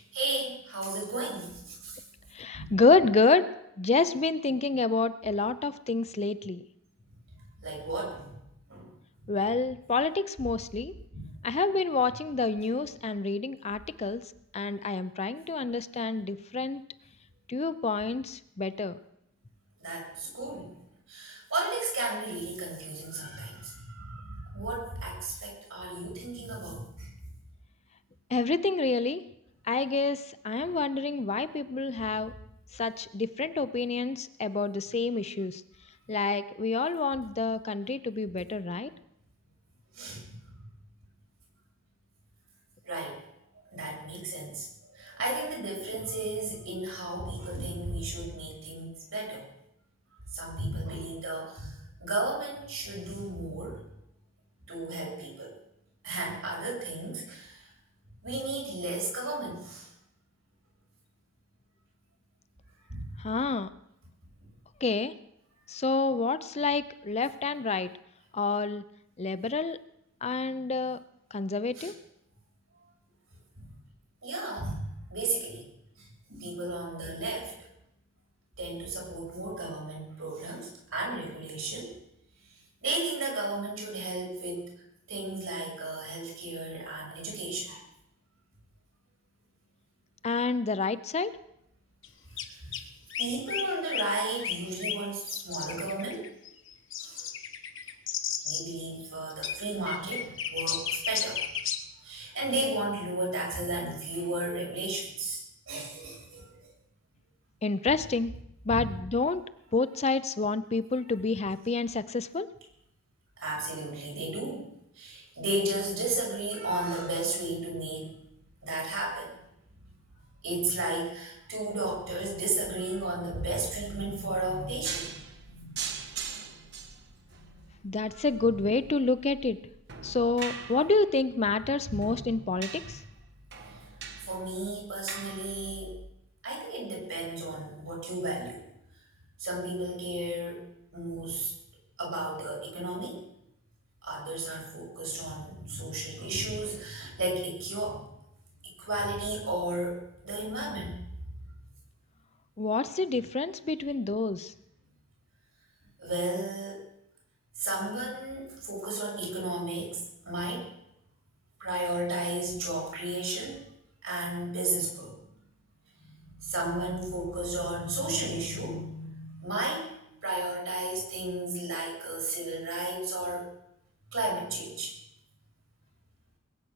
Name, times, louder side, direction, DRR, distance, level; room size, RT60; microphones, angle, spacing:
voice 1, 0.0-2.0 2.5-2.7 7.6-8.3 8.7-8.9 11.1-11.3 19.8-20.7 21.1-27.1 40.0-40.3 42.8-43.2 43.7-44.7 44.9-49.4 50.3-51.7 52.0-53.8 54.7-55.5 56.0-57.6 58.2-59.9 62.9-63.1 71.8-71.9 73.6-73.7 74.2-75.6 76.0-76.1 76.3-77.5 78.6-81.9 82.8-84.7 85.1-87.8 92.6-92.7 93.2-96.3 97.0-97.3 98.4-101.4 102.0-106.5 108.7-108.9 113.4-114.6 115.0-118.1 118.6-119.3 120.4-125.2 125.5-125.7 126.6-126.7 127.4-127.6 131.9-132.0 132.8-133.0 134.2-136.0 136.4-138.6 139.4-140.6 140.9-141.5 142.0-143.2 144.0-148.1 148.8-151.2 156.0-156.8 157.6-160.0 160.3-160.7 161.6-163.6 164.0-165.2 166.0-169.9 170.2-173.5 174.1-174.9, right 2 dB, 90° right, -1 dB, 7.4 m, -34 dB
voice 2, 2.3-3.5 3.8-6.6 9.3-10.9 11.4-14.2 14.5-16.8 17.5-19.0 28.3-29.2 29.7-32.3 32.7-35.6 36.1-38.9 63.2-63.7 64.8-65.1 65.7-67.9 68.3-68.8 69.2-69.8 70.2-71.0 71.3-71.9 90.2-91.3 107.6-108.3 108.6-109.4 109.7-112.5 127.8-129.6 130.0-133.0 152.6-154.5, left 3 dB, 30° left, 14 dB, 0.6 m, -28 dB
sound 1, 92.0-92.1 92.4-92.5 92.7-92.8 93.1-93.6 93.9-94.0 94.4-95.0 95.3-98.6 99.3-99.5 99.9-101.8, left 9 dB, 65° left, 1.4 m, -33 dB
sound 2, 124.8-136.1, right 6 dB, 60° right, 1.4 m, -42 dB
21.0 x 9.2 x 6.3 m, 0.77 s
head